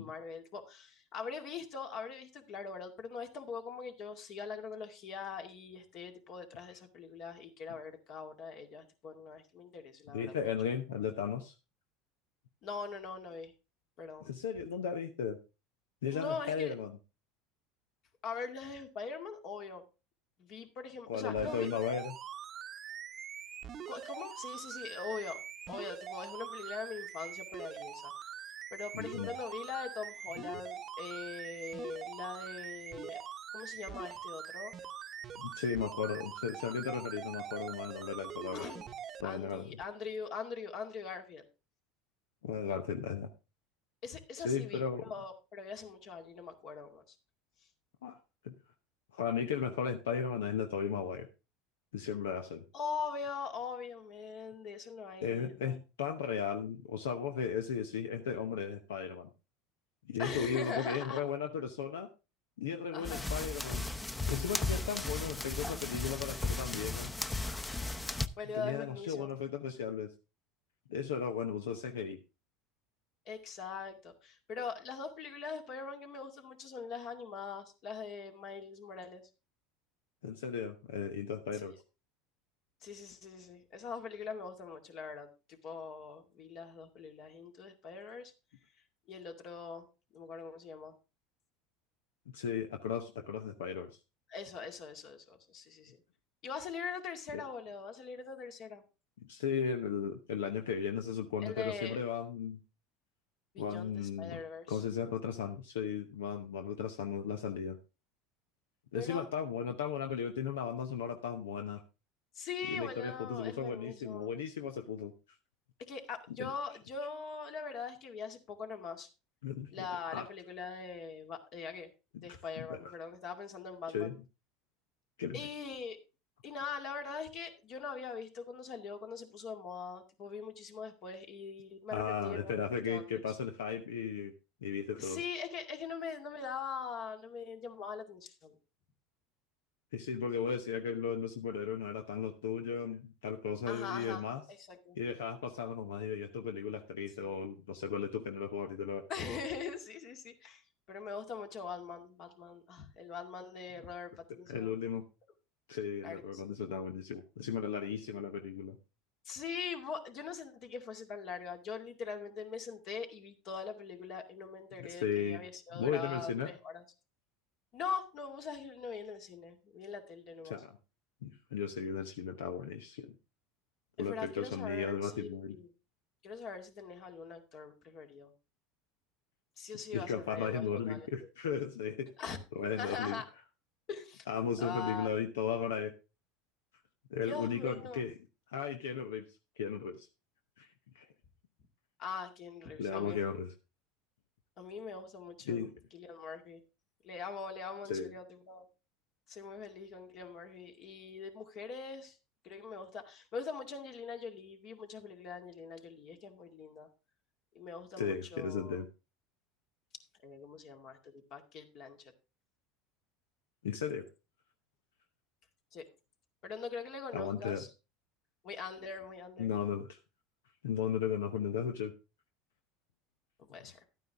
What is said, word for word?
Marvel, tipo, habré visto, habré visto, claro, ¿verdad? Pero no es tampoco como que yo siga la cronología y esté, tipo, detrás de esas películas y quiera ver cada una de ellas, tipo, no es que me interese, la verdad. ¿Viste Endgame, el de Thanos? No, no, no, no vi, perdón. ¿En serio? ¿Nunca viste? No, es que... A ver, las de Spider-Man, obvio. Vi, por ejemplo... ¿Cuál, o sea, la de Tobey Maguire? ¿Cómo? Sí, sí, sí, obvio. Obvio, tipo, es una película de mi infancia por ahí esa. Pero, por ejemplo, no vi la de Tom Holland, eh, la de... ¿Cómo se llama este otro? Sí, me acuerdo. Si, si a mí te referís, no me acuerdo mal el nombre del actor. Andy, Andrew, Andrew, Andrew Garfield. Bueno, Garfield, ya. Ese, esa sí, sí vi, pero... pero, pero vi hace muchos años y no me acuerdo más. Para mí que el mejor Spider-Man es el de Tobey Maguire. Y siempre hacen. Obvio, obviamente, eso no hay. Es, es tan real. O sea, vos ves ese y decís, este hombre es Spider-Man. Y eso digo, porque es re buena persona y es re buena Spider-Man. Encima que es tan bueno el efecto de esa película para que también. Bueno, tenía demasiado buenos efectos especiales. Eso era bueno, usó C G I. Exacto. Pero las dos películas de Spider-Man que me gustan mucho son las animadas, las de Miles Morales. ¿En serio? Eh, ¿Y tu Spider-Man? Sí. Sí, sí, sí, sí. Esas dos películas me gustan mucho, la verdad. Tipo, vi las dos películas, Into the Spider-Verse y el otro, no me acuerdo cómo se llama. Sí, Across, Across the Spider-Verse. Eso, eso, eso, eso, eso, sí, sí, sí. Y va a salir una tercera, sí. Boludo, va a salir una tercera. Sí, el, el año que viene se supone, el pero de... siempre van... Beyond the Spider-Verse. ¿Cómo se dice? Retrasando, sí, van, van retrasando la salida. Decirlo, está bueno, está buena película, tiene una banda sonora tan buena. Sí, la historia bueno, se puso buenísimo, buenísimo se puso. Es que ah, yo, yo la verdad es que vi hace poco nomás la, ah. la película de, de, de, de Spider-Man, perdón, que estaba pensando en Batman. Sí. Y, y nada, la verdad es que yo no había visto cuando salió, cuando se puso de moda, tipo vi muchísimo después y me arrepentí. Ah, esperaste que, que pase el hype y, y viste todo. Sí, es que, es que no, me, no me daba, no me llamaba la atención. Sí, sí, porque vos decías que los, los superhéroes no era tan lo tuyo, tal cosa ajá, y demás, exacto. Y dejabas pasar nomás y veías tu película triste o no sé cuál es tu género favorito. Sí, sí, sí, pero me gusta mucho Batman, Batman, el Batman de Robert Pattinson. El último, sí, el Batman está buenísimo, encima era larguísima la película. Sí, yo no sentí que fuese tan larga, yo literalmente me senté y vi toda la película y no me enteré sí. de que había sido durada tres horas. No, no, vos sabés que no vi en el cine, vi en la tele nomás. O sea, yo sé que en el cine está buenísimo. Espera, quiero saber, si, quiero saber si tenés algún actor preferido. Sí o sí vas a ver. Sí, bueno, amo su película, vi toda para él. El Dios único mío. que... Ay, Keanu Reeves, Keanu Reeves. Ah, Keanu Reeves. Le amo a Keanu Reeves. A mí me gusta mucho sí. Cillian Murphy. Le amo, le amo, en sí. serio, tipo, soy muy feliz con Cillian Murphy. Y de mujeres, creo que me gusta, me gusta mucho Angelina Jolie, vi muchas películas de Angelina Jolie, es que es muy linda. Y me gusta sí, mucho, eh, ¿cómo se llama esta tipa? Cate Blanchett. ¿En serio? Sí, pero no creo que le conozcas. Muy under, muy under. No, no, no, no le conozco, no te escuché. No puede ser.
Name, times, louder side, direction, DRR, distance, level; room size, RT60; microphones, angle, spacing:
voice 1, 0.0-10.5 12.6-13.5 14.0-14.3 16.1-16.7 18.2-19.8 20.4-21.7 23.9-25.4 25.7-28.3 28.7-33.2 33.5-34.7 38.5-38.9 39.2-41.5 44.0-47.2 52.7-55.8 60.2-61.2 62.9-63.2 68.4-69.3 73.3-79.2 81.5-81.7 82.8-88.3 89.1-89.9 90.1-90.9 94.3-96.0 96.4-98.8 101.4-102.0 103.5-104.8 108.9-109.3 112.3-114.3 115.9-119.1 119.7-121.9 122.2-124.1 125.3-126.0 126.4-133.2 135.0-138.6 143.7-145.0 147.2-147.4 149.1-154.8 156.0-156.4 159.2-166.8 167.7-170.6 174.0-175.7 176.2-178.3 179.6-181.1 182.2-182.4 182.8-183.2 183.9-184.3 184.6-185.1 187.2-188.0 192.0-193.2 194.6-195.7 195.9-196.6 197.0-198.7 199.3-202.2 202.4-206.9 207.5-208.8 210.2-212.1 215.7-215.8 216.4-217.7 218.4-219.5 223.5-223.8, left 5 dB, 55° left, 5 dB, 2.2 m, -42 dB
voice 2, 10.1-11.5 14.2-15.4 16.0-17.0 21.1-22.2 28.9-29.3 35.4-38.7 39.2-39.6 42.4-43.3 44.4-45.1 48.0-48.2 48.4-48.6 49.1-51.3 51.9-52.6 55.2-59.3 60.1-62.1 62.6-63.8 64.3-67.1 68.5-70.1 70.9-72.2 80.2-81.7 92.3-94.0 97.3-97.4 99.3-102.6 103.6-104.4 104.7-107.8 108.9-111.8 112.7-115.1 116.4-116.5 119.4-120.3 122.1-122.2 122.6-122.9 123.9-124.2 125.2-125.5 131.9-134.3 134.6-135.2 139.9-144.4 144.9-149.0 154.5-155.0 155.7-158.8 164.8-165.4 165.7-166.5 170.4-170.7 171.2-173.1 174.0-175.6 179.9-182.1 182.6-183.2 184.3-185.9 187.1-188.1 188.5-189.3 189.6-190.1 190.6-190.7 190.9-191.0 192.8-193.5 195.5-195.7 197.9-198.1 208.0-208.9 213.6-214.0 217.1-217.6 219.4-220.0 220.6-221.9, left 7 dB, 90° left, 7 dB, 0.9 m, -36 dB
sound 1, 21.3-39.2 39.8-39.9, right 9 dB, 40° right, 0.8 m, -44 dB
sound 2, 63.0-68.3, left 2 dB, 10° left, 0.8 m, -36 dB
12.0 x 9.3 x 3.5 m, 0.29 s
hypercardioid pair, 90°, 0 cm